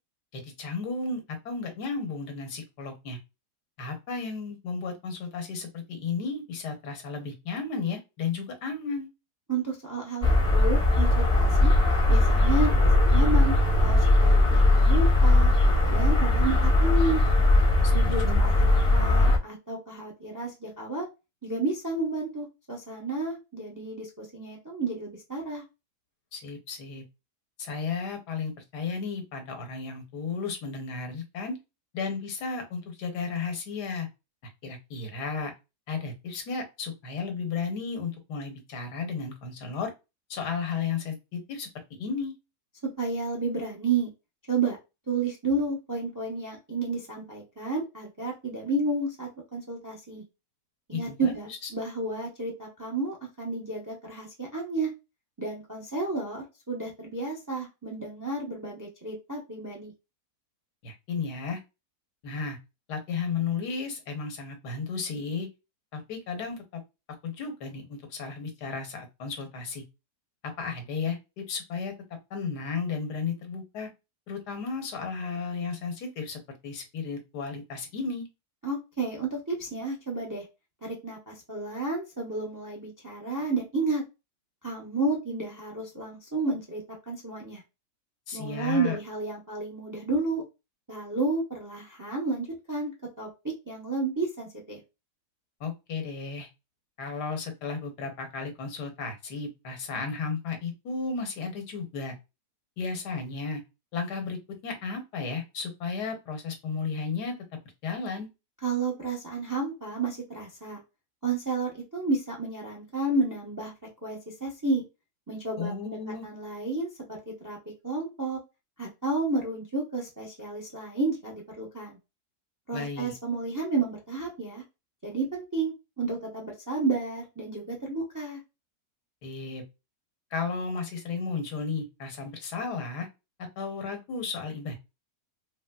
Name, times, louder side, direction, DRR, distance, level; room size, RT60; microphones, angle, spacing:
voice 1, 0.3-3.2 3.8-9.1 17.8-18.4 26.3-27.0 27.6-31.6 31.9-34.1 34.6-35.5 35.9-39.9 40.3-41.7 42.0-42.3 50.9-51.6 60.8-61.6 62.2-62.6 62.9-65.5 65.9-66.8 67.2-69.8 70.4-71.9 72.3-73.9 74.3-78.3 88.3-89.0 95.6-96.5 97.0-102.1 102.8-103.6 103.9-107.3 107.8-108.3 115.6-116.2 122.7-123.1 129.2-129.6 130.3-133.1 133.6-134.7, left 5 dB, 85° left, 5 dB, 1.5 m, -34 dB
voice 2, 9.5-11.7 12.1-13.5 13.8-15.5 15.9-17.2 17.9-21.1 21.4-25.6 43.0-44.1 44.5-44.8 45.1-50.2 50.9-54.9 55.4-59.9 78.6-80.4 80.8-84.0 84.6-87.6 88.3-90.4 90.9-94.8 108.6-110.8 111.2-113.7 114.0-114.8 115.3-116.9 117.3-117.6 117.8-118.4 118.8-122.0 122.7-124.6 125.0-128.4, right 3 dB, 25° right, -1 dB, 0.4 m, -31 dB
sound 1, 10.2-19.4, left 2 dB, 35° left, 0.7 m, -20 dB
3.2 x 3.0 x 2.2 m, 0.26 s
omnidirectional pair, 1.7 m